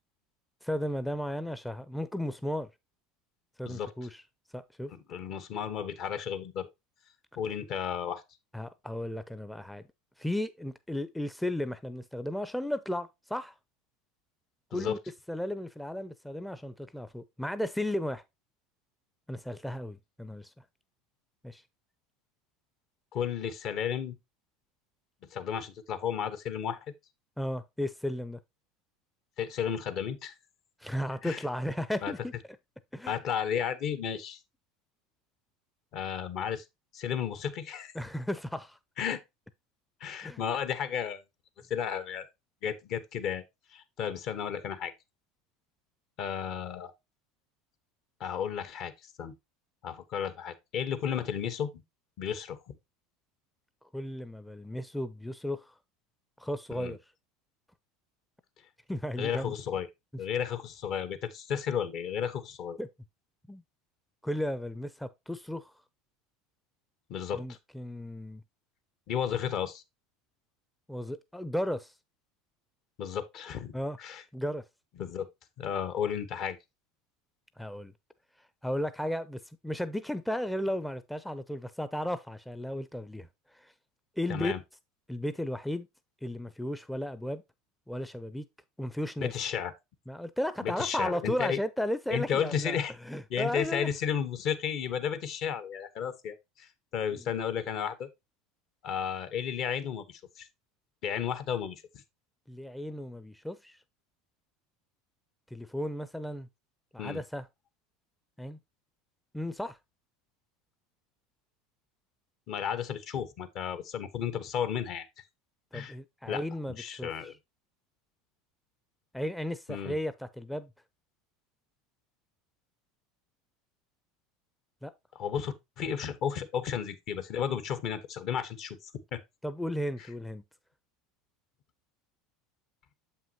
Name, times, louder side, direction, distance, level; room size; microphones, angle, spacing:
voice 1, 0.6-2.7 3.6-4.2 4.5-4.9 8.5-9.8 10.2-13.5 14.7-15.0 15.3-18.2 19.3-20.5 21.4-21.6 27.4-28.4 30.8-32.3 32.9-33.2 37.9-38.8 40.2-40.4 53.9-55.7 56.4-57.0 58.9-59.5 62.8-62.9 63.5-63.6 64.2-65.7 67.3-68.4 70.9-71.9 73.7-74.0 74.3-74.6 77.6-77.9 78.6-83.3 83.5-83.7 84.2-84.5 85.1-85.9 86.2-87.4 87.9-88.5 88.8-89.3 90.1-92.8 93.0-93.9 97.1-97.2 102.5-103.8 105.5-106.5 106.9-107.4 108.4-108.6 109.3-109.8 115.7-117.3 119.1-120.7 124.8-124.9 129.4-130.4, left 1 dB, 5° left, 0.5 m, -34 dB
voice 2, 4.9-6.7 7.4-8.2 14.7-15.0 23.1-24.1 25.3-26.8 29.4-30.3 31.2-31.4 32.0-32.1 33.1-34.4 35.9-36.6 36.9-37.9 39.0-39.2 40.0-41.2 41.7-42.3 42.6-43.4 43.7-44.9 46.2-46.9 48.2-48.9 49.2-49.3 49.8-51.8 52.2-52.7 56.7-56.9 59.2-59.9 60.2-62.8 67.1-67.6 69.1-69.8 73.0-74.2 75.0-75.3 75.6-76.6 84.3-84.6 89.2-89.7 90.6-91.6 92.1-92.9 93.3-98.1 98.8-100.5 101.0-101.8 107.0-107.2 112.5-115.1 115.7-115.9 116.3-116.4 116.7-117.3 119.7-120.0 125.1-128.8 129.1-129.2, left 8 dB, 55° left, 0.9 m, -33 dB
7.2 x 5.7 x 2.7 m
hypercardioid pair, 75°, 0 cm